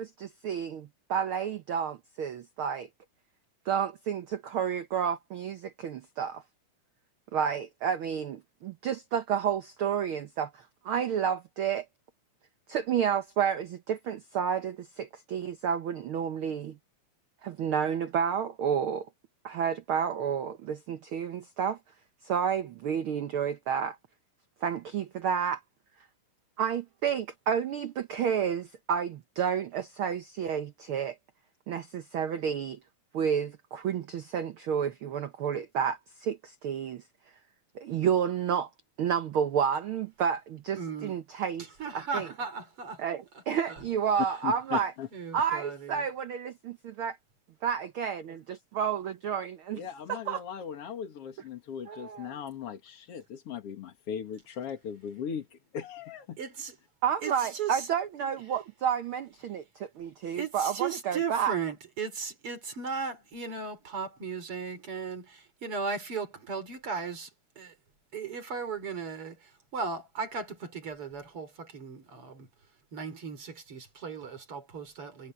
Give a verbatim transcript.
was just seeing ballet dancers like dancing to choreographed music and stuff. Like, I mean, just like a whole story and stuff. I loved it. Took me elsewhere. It was a different side of the sixties I wouldn't normally have known about or heard about or listened to and stuff. So I really enjoyed that. Thank you for that. I think only because I don't associate it necessarily with quintessential, if you want to call it that, sixties, you're not number one, but just mm. in taste, I think uh, you are. I'm like, I so want to listen to that that again and just roll the joint. And yeah, stuff. I'm not gonna lie. When I was listening to it just now, I'm like, shit, this might be my favorite track of the week. it's. I'm it's like, just, I don't know what dimension it took me to, but I want to go different. back. It's it's not, you know, pop music, and you know, I feel compelled. You guys, if I were gonna, well, I got to put together that whole fucking um, nineteen sixties playlist. I'll post that link.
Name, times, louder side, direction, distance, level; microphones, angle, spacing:
voice 1, 0.0-2.9 3.7-6.4 7.3-11.8 12.7-16.8 17.4-19.1 19.4-21.8 22.2-24.0 24.6-25.6 26.6-31.2 31.7-32.8 33.1-37.0 37.7-38.7 39.0-41.6 41.9-42.3 43.0-44.9 45.3-47.2 47.6-49.8 50.1-50.4 51.9-52.4 57.0-61.5, right 8 dB, 90° right, 1.1 m, -30 dB
voice 2, 40.8-41.2 41.6-43.0 43.7-43.8 44.1-44.3 45.1-46.0 56.4-56.8 57.2-57.9 60.2-67.3 67.6-67.7 68.1-72.5 72.9-75.3, right 5 dB, 45° right, 4.5 m, -36 dB
voice 3, 44.4-45.1 49.7-56.4, left 8 dB, 50° left, 2.5 m, -38 dB
omnidirectional pair, 3.6 m